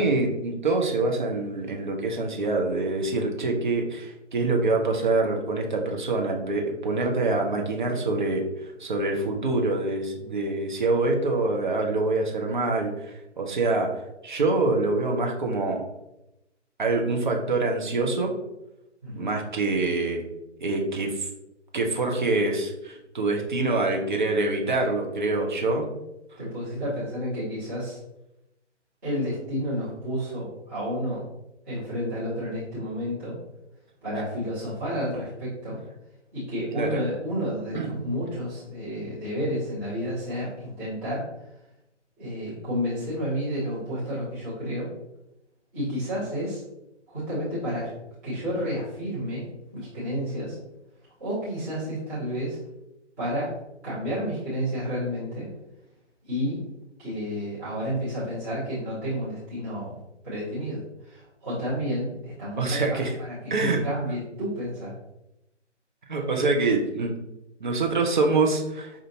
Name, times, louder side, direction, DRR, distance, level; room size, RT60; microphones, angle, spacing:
voice 1, 0.0-13.9 14.2-15.8 16.8-18.3 19.1-20.2 20.6-21.3 21.7-25.8 36.7-37.0 37.7-37.9 62.6-63.1 63.5-63.8 66.1-67.2 67.6-69.0, right 3 dB, 40° right, 1 dB, 0.6 m, -25 dB
voice 2, 26.4-28.0 29.0-31.3 31.6-33.4 34.0-35.8 36.3-41.2 42.2-44.9 45.7-46.6 47.1-47.9 48.2-49.5 49.7-50.6 51.2-52.6 53.2-53.5 53.8-55.5 56.3-56.6 57.0-60.0 60.2-62.8 63.2-64.9, equal, 15° right, -13 dB, 0.9 m, -30 dB
5.5 x 2.5 x 2.7 m, 0.91 s
figure-of-eight pair, 145°, 36 cm